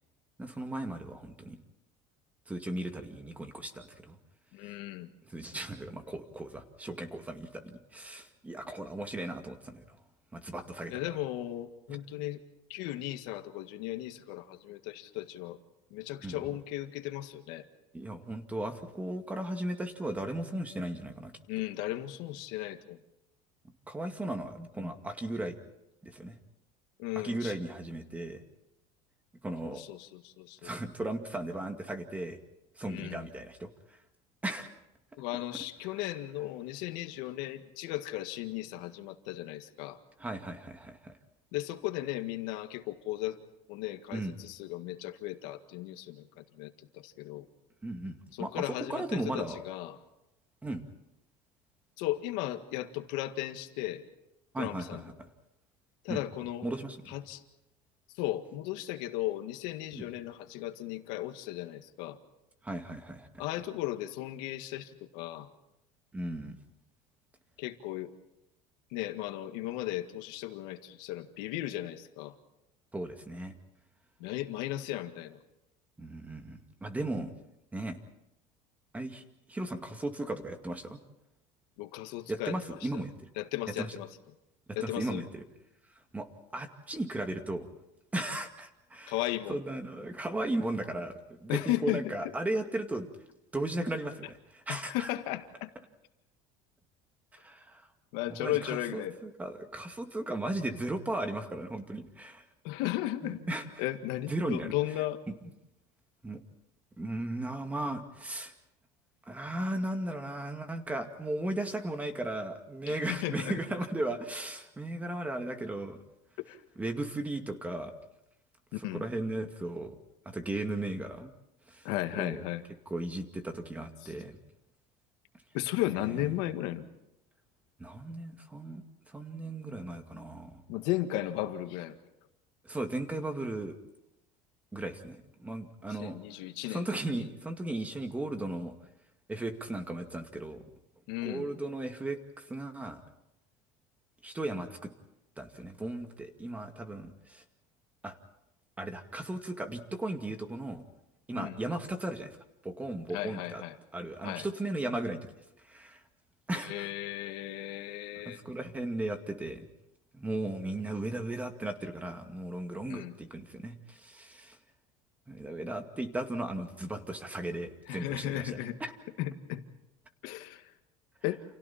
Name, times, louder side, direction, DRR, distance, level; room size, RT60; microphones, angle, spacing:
voice 1, 0.4-1.6 2.5-4.2 4.6-4.7 5.2-9.8 10.3-10.9 16.2-16.4 17.9-21.3 23.9-25.6 26.0-26.4 27.2-28.4 29.4-29.8 30.6-32.4 32.8-33.7 34.4-34.8 40.2-41.1 44.1-44.4 47.8-49.6 50.6-50.8 54.5-55.0 56.1-56.2 56.6-57.0 59.9-60.1 62.6-63.4 66.1-66.6 72.9-73.6 76.0-77.3 77.7-78.0 78.9-79.2 79.5-81.0 82.3-83.3 83.8-83.9 84.8-85.4 86.1-86.3 86.5-87.7 88.1-89.1 89.5-93.1 93.5-95.1 97.3-97.9 98.3-102.4 103.2-103.6 104.3-104.7 106.2-106.4 107.0-108.5 109.3-116.0 116.8-117.9 118.9-120.0 120.3-121.3 121.7-121.9 122.2-122.4 122.9-124.4 126.1-126.2 127.8-130.6 132.6-133.8 134.7-136.2 136.7-138.7 139.3-140.6 141.2-143.0 144.2-144.9 145.4-147.4 148.0-148.2 148.8-150.8 151.3-152.4 152.6-153.6 153.9-155.3 155.6-156.0 156.5-156.9 158.2-159.7 160.1-164.6 165.3-168.6, right 1 dB, 10° right, 6 dB, 2.2 m, -36 dB
voice 2, 4.5-5.1 10.9-12.4 12.7-15.6 15.9-17.7 21.5-23.0 27.0-27.6 29.6-30.7 32.9-33.2 35.2-40.0 41.5-43.4 43.7-47.5 48.3-50.0 52.0-54.0 54.6-55.2 56.0-56.7 57.1-57.4 58.1-62.2 63.4-65.5 67.6-68.1 68.9-72.4 74.2-75.4 81.8-82.9 83.4-84.1 84.8-85.3 89.1-89.6 91.5-92.3 94.7-95.7 98.1-99.2 102.6-103.4 103.8-105.2 112.9-113.6 116.4-116.6 118.7-119.0 121.8-122.6 124.0-124.1 125.5-126.9 130.7-132.0 135.9-136.8 137.1-137.3 141.1-141.5 151.3-151.8 153.1-153.8 154.2-154.5 156.5-158.4 162.8-163.2 167.9-168.8 169.2-169.6 170.2-170.7 171.2-171.4, left 15 dB, 75° left, 8 dB, 2.0 m, -36 dB
29.5 x 28.5 x 4.4 m, 0.89 s
cardioid pair, 150°, 15 cm